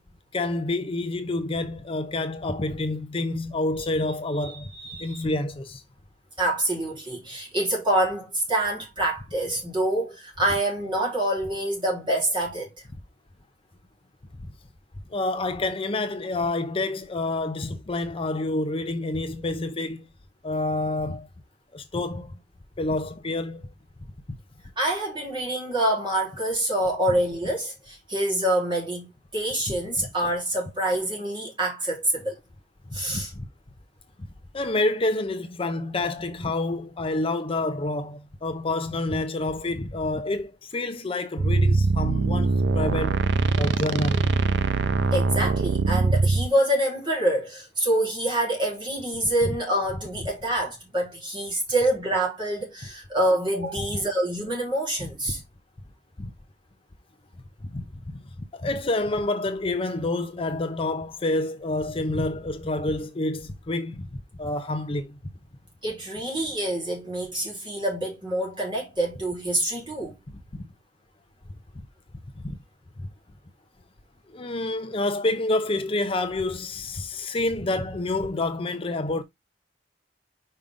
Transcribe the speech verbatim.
can be easy to get uh, catch up it in things outside of our influences. Absolutely. It's a constant practice, though I am not always the best at it. Uh, I can imagine uh, it takes uh, discipline. Are you reading any specific uh, Stoic philosophy? I have been reading uh, Marcus uh, Aurelius. His uh, meditations are surprisingly accessible. Uh, meditation is fantastic. How I love the raw, uh, personal nature of it. Uh, it feels like reading someone's private uh, journal. Exactly. And he was an emperor, so he had every reason uh, to be attached, but he still grappled uh, with these uh, human emotions. It's I remember that even those at the top face uh, similar struggles. It's quick, uh, humbling. It really is. It makes you feel a bit more connected to history too. Mm, uh, speaking of history, have you seen that new documentary about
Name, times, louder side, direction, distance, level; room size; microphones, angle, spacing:
voice 1, 0.3-4.7 5.0-5.8 14.4-14.5 15.1-20.1 20.4-21.3 21.7-22.4 22.8-23.7 29.7-30.1 32.9-33.5 34.5-43.2 43.6-44.4 49.4-49.6 53.9-54.0 55.0-55.1 56.2-56.3 57.6-58.2 58.5-65.2 71.7-71.9 72.4-72.6 73.0-73.1 74.3-79.2, left 2 dB, 30° left, 0.6 m, -28 dB
voice 2, 4.7-5.2 6.4-12.7 24.8-29.1 29.3-32.4 32.9-33.3 45.1-55.4 65.8-70.1, right 1 dB, 25° right, 3.6 m, -26 dB
sound 1, 41.4-46.5, right 3 dB, 80° right, 0.6 m, -22 dB
5.5 x 4.8 x 3.6 m
head